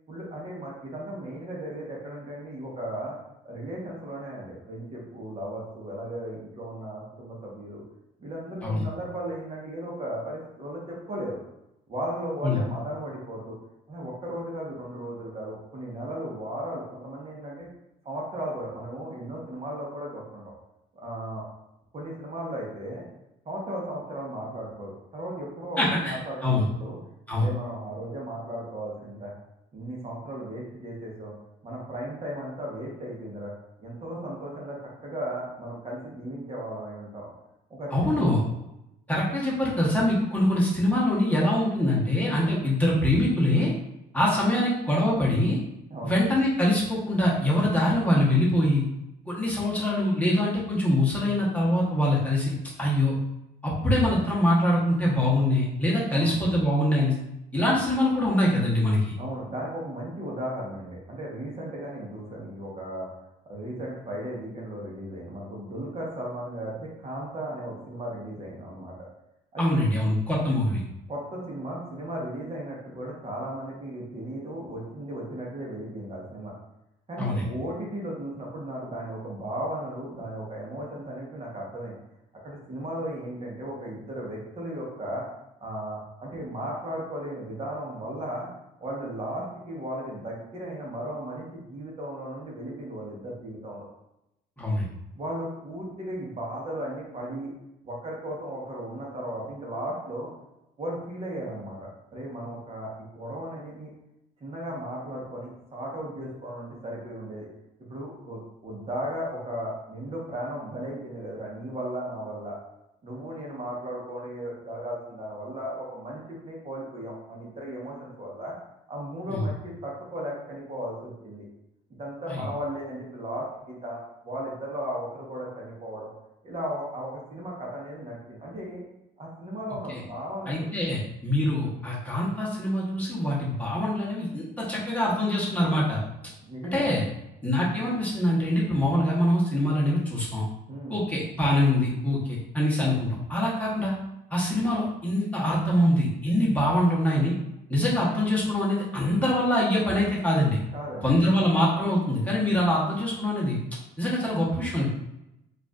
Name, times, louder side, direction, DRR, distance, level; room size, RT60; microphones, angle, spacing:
voice 1, 0.1-3.2 3.4-7.8 8.2-11.4 11.9-13.6 13.9-17.7 18.0-20.5 20.9-21.4 21.9-23.0 23.4-27.0 27.3-29.3 29.7-31.3 31.6-33.5 33.8-37.3 37.7-38.3 39.1-39.2 45.9-46.1 56.1-56.3 59.2-63.1 63.5-69.1 69.5-69.8 71.1-76.5 77.1-81.9 82.4-85.3 85.6-88.5 88.8-93.9 95.1-97.5 97.8-100.3 100.8-103.9 104.4-107.5 107.8-112.6 113.0-118.5 118.9-121.4 122.0-126.1 126.4-128.8 129.2-130.7 136.5-136.9 140.7-141.0 150.7-151.2, right 1 dB, 35° right, -3 dB, 1.0 m, -36 dB
voice 2, 25.8-26.2 26.4-26.6 27.3-27.5 37.9-38.4 39.1-43.7 44.1-45.6 46.0-48.8 49.3-52.5 52.8-53.2 53.6-57.1 57.5-59.1 69.6-70.8 77.2-77.4 94.6-94.9 119.3-119.4 122.3-122.4 129.9-130.0 130.5-136.0 136.6-137.0 137.4-140.4 140.9-143.9 144.3-147.3 147.7-150.6 151.0-153.6 154.0-154.9, left 1 dB, 10° left, -6 dB, 1.0 m, -24 dB
4.6 x 2.5 x 2.4 m, 0.86 s
cardioid pair, 110°, 17 cm